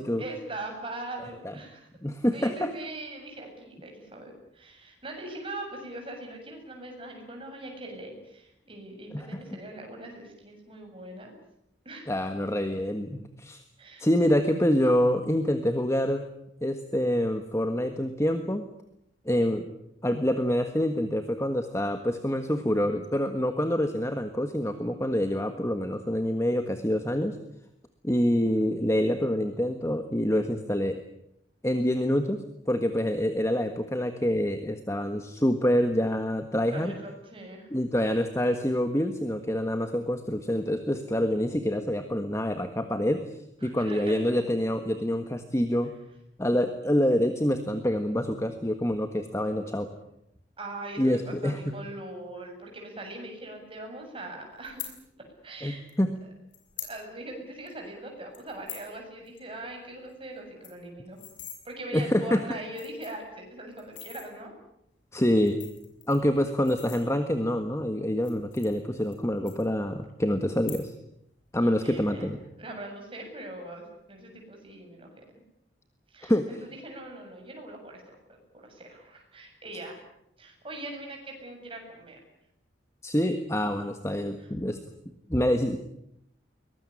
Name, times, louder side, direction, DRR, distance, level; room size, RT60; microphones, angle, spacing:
voice 1, 0.2-1.9 2.3-11.4 11.8-12.1 13.8-14.1 36.7-37.7 43.6-44.2 50.6-54.9 55.4-55.8 56.9-61.2 61.6-64.5 71.5-72.3 72.6-75.2 76.1-80.0 80.4-82.2 84.4-84.5, right 1 dB, 30° right, 2 dB, 7.4 m, -41 dB
voice 2, 1.2-1.5 2.0-2.7 9.1-9.4 12.1-13.6 14.0-16.3 16.6-18.7 19.2-19.7 20.0-27.4 28.0-31.0 31.6-36.9 37.7-45.9 46.4-49.9 51.0-51.6 55.6-56.1 61.9-62.4 65.1-65.6 66.1-70.9 71.5-72.4 76.2-76.6 83.0-84.8 85.3-85.8, equal, 15° left, 7 dB, 1.5 m, -26 dB
sound 1, 54.6-54.9 55.9-56.0 56.5-56.9 57.3-57.4 57.7-57.9 58.3-58.9 59.3-59.4 59.7-59.8 60.1-60.2 60.4-61.6 62.3-62.4 62.7-63.3 63.8-64.3 65.3-67.4 68.1-69.2 69.5-70.1 70.5-71.1 71.4-71.8, left 10 dB, 80° left, 6.0 m, -43 dB
23.0 x 19.5 x 9.9 m, 0.79 s
head